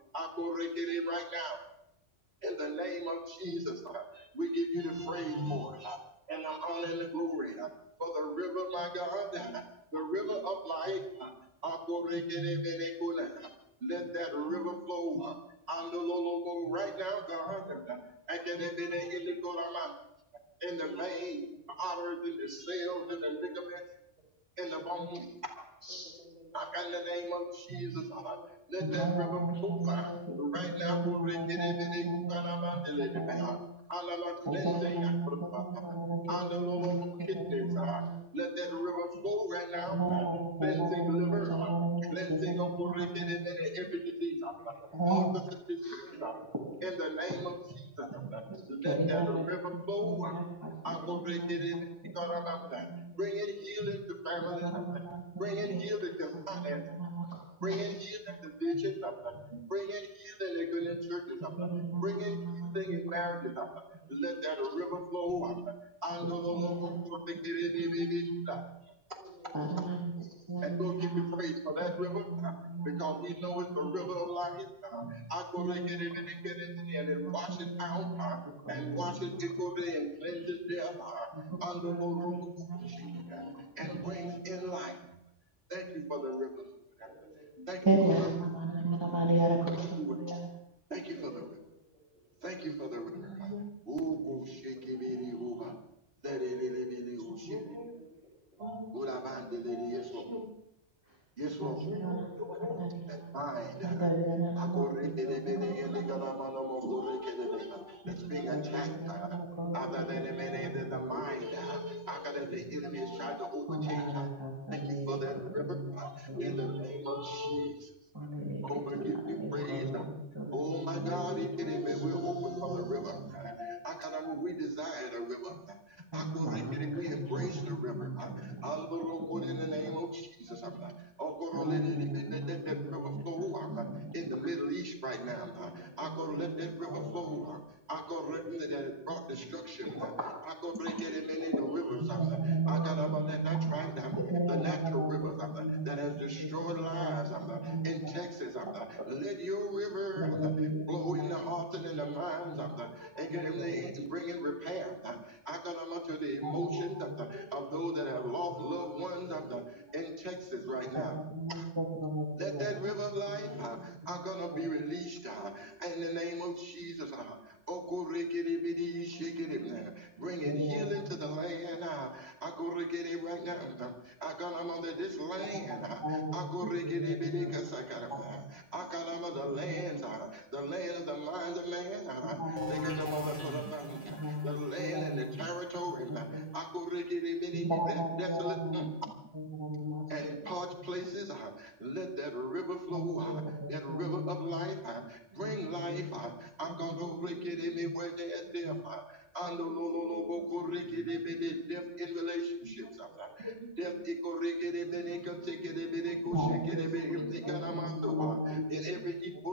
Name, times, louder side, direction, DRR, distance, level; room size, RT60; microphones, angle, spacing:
voice 1, 0.1-1.6 2.4-6.0 6.3-7.7 8.0-9.6 9.9-11.3 11.6-13.5 13.8-15.4 15.7-18.0 18.3-19.9 20.6-21.4 21.7-23.8 24.6-25.5 26.5-28.4 28.7-30.1 30.4-32.0 32.3-33.6 33.9-35.8 36.3-37.0 37.5-38.0 38.3-40.2 40.6-41.8 42.1-44.7 45.1-45.2 45.7-45.9 46.2-46.3 46.8-47.6 48.0-48.4 48.7-49.6 49.9-50.3 50.8-51.7 52.1-52.9 53.2-55.0 55.4-56.8 57.6-61.5 62.0-62.3 62.7-63.7 64.1-65.6 66.0-68.6 69.1-69.2 69.4-69.5 70.6-71.1 71.4-72.5 72.8-77.5 77.8-78.4 78.7-82.3 82.8-85.2 85.7-86.7 87.0-87.1 87.7-87.8 88.1-88.3 90.0-90.1 90.9-91.4 92.4-95.8 96.2-97.9 98.6-100.5 101.4-104.1 104.6-109.4 109.7-114.3 114.7-115.6 115.9-117.9 118.7-120.1 120.5-133.9 134.1-137.6 137.9-140.1 140.6-144.1 144.5-150.5 150.9-161.2 161.5-161.7 162.4-176.0 176.3-188.9 190.1-193.4 193.7-209.5, right 1 dB, 60° right, 2 dB, 3.0 m, -37 dB
voice 2, 20.8-21.3 22.8-23.2 25.9-26.7 28.1-28.4 36.5-36.9 43.0-43.1 44.7-45.0 46.0-46.6 48.1-48.4 50.9-51.3 52.5-52.7 53.1-53.2 53.6-53.7 55.7-55.9 59.0-59.4 61.7-61.8 62.4-62.5 69.2-69.8 81.9-82.0 83.3-83.4 84.1-84.3 87.0-87.5 89.1-89.5 90.1-90.2 91.1-91.7 94.2-94.4 94.9-95.1 97.6-98.0 98.5-98.6 99.4-99.5 102.0-102.5 104.4-104.8 107.5-107.6 109.5-110.1 115.0-115.4 118.4-118.7 138.2-138.6 176.7-176.9 203.0-203.3 207.1-207.2, right 1 dB, 40° right, -6 dB, 7.9 m, -53 dB
voice 3, 28.8-33.6 34.5-38.1 39.9-43.4 44.9-45.4 45.8-46.0 48.5-48.6 48.8-53.3 54.4-55.9 56.3-58.0 58.3-58.4 58.7-58.8 61.6-63.5 66.2-67.2 67.6-68.7 69.5-71.4 71.8-73.1 73.4-73.9 75.6-78.3 78.6-79.4 81.3-81.4 81.8-83.3 83.9-84.0 87.6-90.5 101.1-101.2 101.6-106.2 108.5-110.9 113.7-116.0 116.3-116.9 118.1-123.4 126.1-128.8 129.3-130.0 131.5-134.2 136.0-136.6 136.9-137.4 139.8-140.3 142.0-148.1 150.2-152.1 152.4-152.7 153.3-153.9 156.4-157.2 157.7-157.8 158.1-158.2 161.1-162.8 163.3-163.5 164.5-164.9 170.4-171.4 173.5-173.6 175.7-177.6 178.1-178.4 179.5-179.8 182.4-185.5 186.1-186.4 187.5-188.9 189.3-190.5 192.9-194.7 195.4-196.2 206.3-209.0, right 2 dB, 20° right, -4 dB, 2.9 m, -35 dB
sound 1, 182.6-188.1, left 2 dB, 10° left, 3.5 m, -47 dB
24.5 x 13.5 x 3.7 m, 0.78 s
omnidirectional pair, 1.2 m